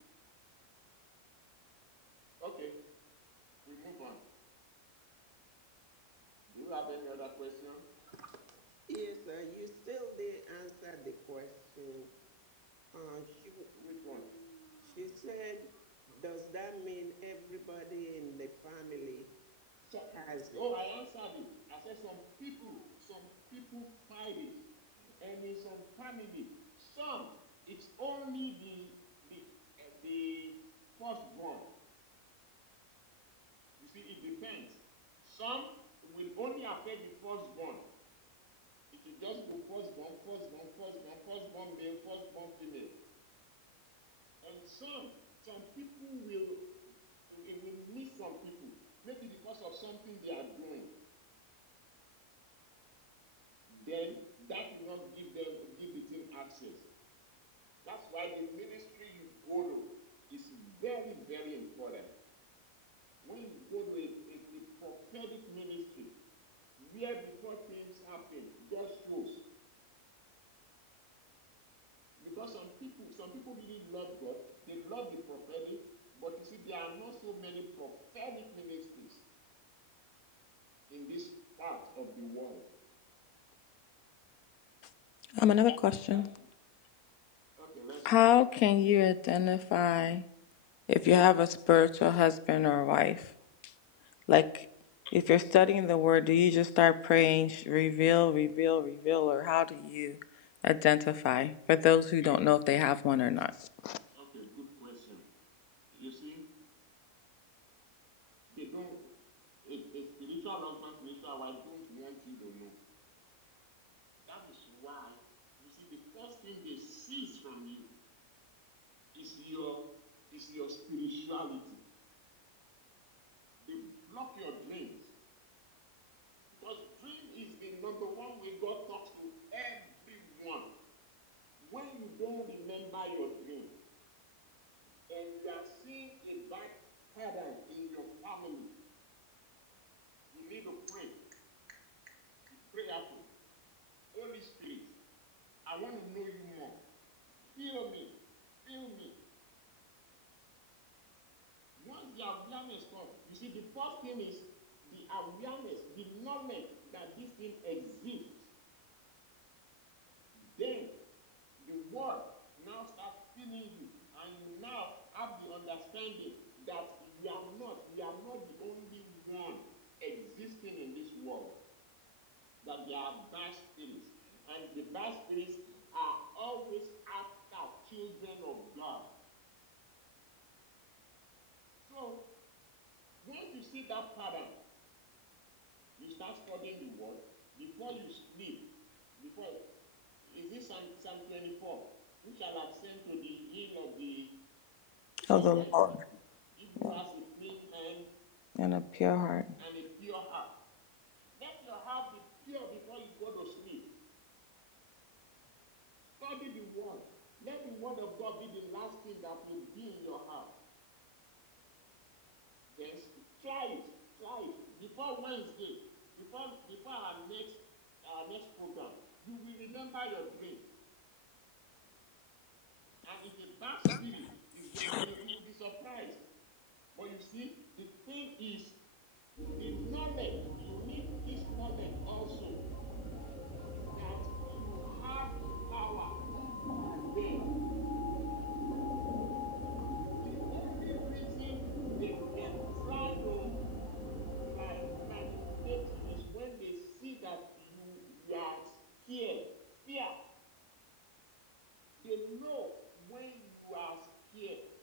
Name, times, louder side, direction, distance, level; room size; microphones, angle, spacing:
voice 1, 2.4-2.8 3.7-4.2 6.5-7.8 13.8-14.2 19.9-24.5 25.0-26.5 26.8-27.3 27.7-28.9 29.2-29.4 29.8-30.5 31.0-31.6 33.8-34.8 35.2-35.7 36.0-37.8 38.9-42.9 44.4-45.1 45.4-46.6 46.9-47.0 47.3-48.7 49.0-50.9 53.7-56.8 57.9-59.9 60.3-62.1 63.2-66.1 66.8-69.4 72.2-75.8 76.1-79.2 80.9-81.3 81.6-82.6 86.0-86.5 87.6-88.3 104.1-105.2 105.9-106.4 108.5-109.0 109.6-112.7 114.3-115.2 115.6-117.9 119.1-119.8 120.3-121.8 123.6-125.1 126.6-130.7 131.6-133.7 135.1-136.7 137.1-138.7 140.3-141.1 142.7-143.2 144.1-144.8 145.7-146.7 147.6-148.1 148.7-149.1 151.8-154.4 154.8-158.2 160.3-160.9 161.6-162.2 162.6-169.6 170.0-171.5 172.6-179.0 181.9-182.2 183.2-184.5 186.0-187.2 187.5-188.6 189.2-189.6 190.2-191.8 192.2-194.3 195.3-195.7 196.6-198.0 199.6-200.5 201.4-203.8 206.2-207.0 207.4-210.5 212.8-213.1 213.4-213.8 214.2-215.8 216.2-217.6 218.0-218.9 219.2-220.6 223.0-224.2 224.5-226.2 226.9-228.7 229.5-232.6 234.0-235.4 235.7-237.4 240.0-241.6 241.9-243.6 244.4-249.4 249.9-250.2 252.0-254.6, right 2 dB, 65° right, 2.6 m, -45 dB
voice 2, 8.0-8.6 8.9-12.1 12.9-19.3 20.1-20.7 22.6-22.9, right 3 dB, 40° right, 1.4 m, -47 dB
voice 3, 85.3-86.3 88.0-90.2 90.9-93.3 94.3-94.6 95.1-100.2 100.6-103.5 103.8-104.0 195.3-195.9 198.5-199.4 223.8-224.0 224.7-225.1, left 11 dB, 80° left, 1.1 m, -26 dB
sound 1, 229.4-246.2, equal, 65° left, 4.0 m, -40 dB
10.5 x 8.8 x 8.1 m
omnidirectional pair, 1.5 m